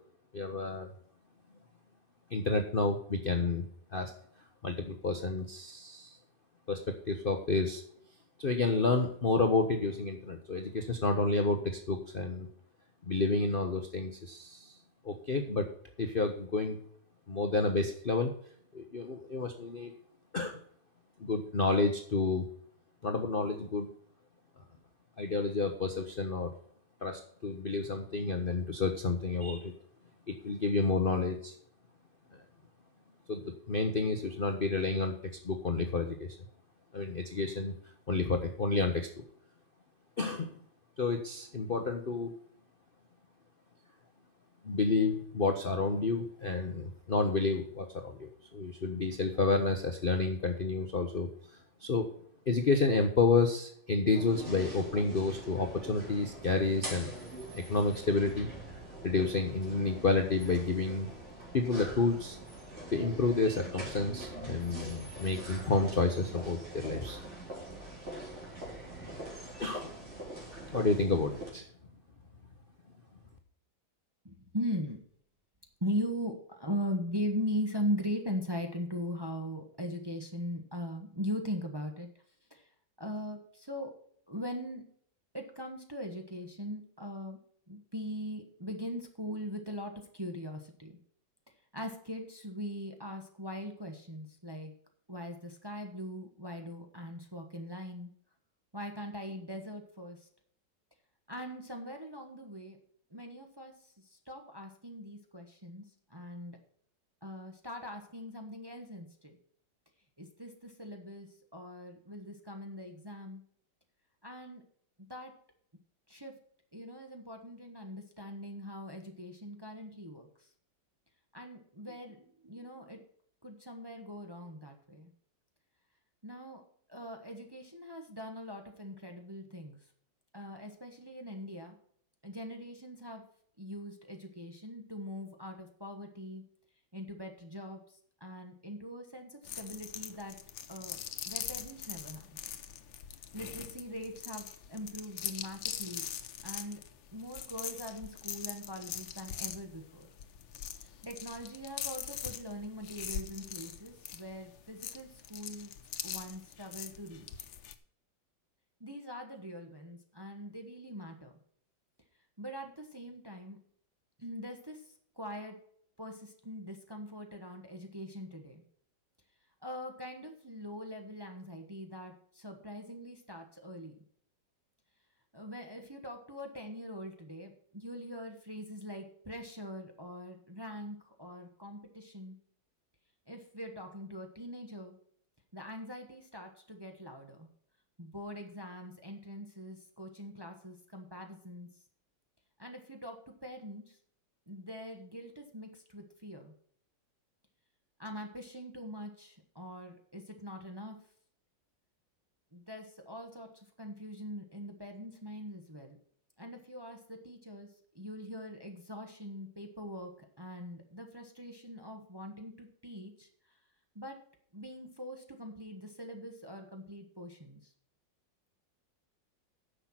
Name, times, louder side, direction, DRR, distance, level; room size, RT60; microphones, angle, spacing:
voice 1, 0.3-0.9 2.3-3.7 3.9-4.1 4.6-6.2 6.7-7.8 8.4-12.5 13.0-14.7 15.0-15.7 16.0-16.8 17.3-18.3 18.7-19.9 20.3-20.6 21.2-22.5 23.0-23.9 25.2-26.5 27.0-29.7 30.3-31.5 32.3-32.4 33.3-36.4 36.9-37.7 38.1-39.2 40.2-40.6 41.0-42.4 44.6-51.3 51.8-52.1 52.5-57.1 57.6-58.5 59.0-61.1 61.5-62.4 62.9-67.2 69.6-69.9 70.7-71.6, left 3 dB, 40° left, 5 dB, 0.8 m, -30 dB
sound 1, 54.1-71.5, right 1 dB, 35° right, 3.6 m, -44 dB
voice 2, 74.2-75.0 75.8-82.1 82.5-82.7 83.0-83.9 84.3-84.8 85.3-87.4 87.7-91.0 91.7-94.7 95.1-98.1 98.7-100.3 101.3-102.8 103.1-103.7 104.1-105.8 106.1-106.6 107.2-109.4 110.2-113.4 114.2-114.6 115.0-115.3 116.1-116.4 116.7-120.3 121.3-123.0 123.4-125.1 126.2-126.6 126.9-129.8 130.3-131.8 132.2-133.2 133.6-136.4 136.9-137.8 138.2-140.4 140.7-141.0 141.2-142.3 143.3-146.0 146.4-146.8 147.1-150.1 151.0-155.7 156.0-157.5 158.8-161.3 162.4-163.6 164.2-164.8 165.2-165.6 166.0-168.6 169.6-174.0 175.3-182.4 183.3-185.0 185.5-187.5 188.0-191.7 192.6-193.2 193.4-193.9 194.5-196.5 198.0-201.0 202.5-206.0 206.4-207.7 207.9-210.1 210.4-213.3 213.9-214.2 214.5-217.6, equal, 15° right, 3 dB, 1.1 m, -41 dB
sound 2, 139.4-157.8, left 10 dB, 85° left, 1.6 m, -42 dB
10.0 x 6.8 x 5.8 m, 0.62 s
omnidirectional pair, 2.1 m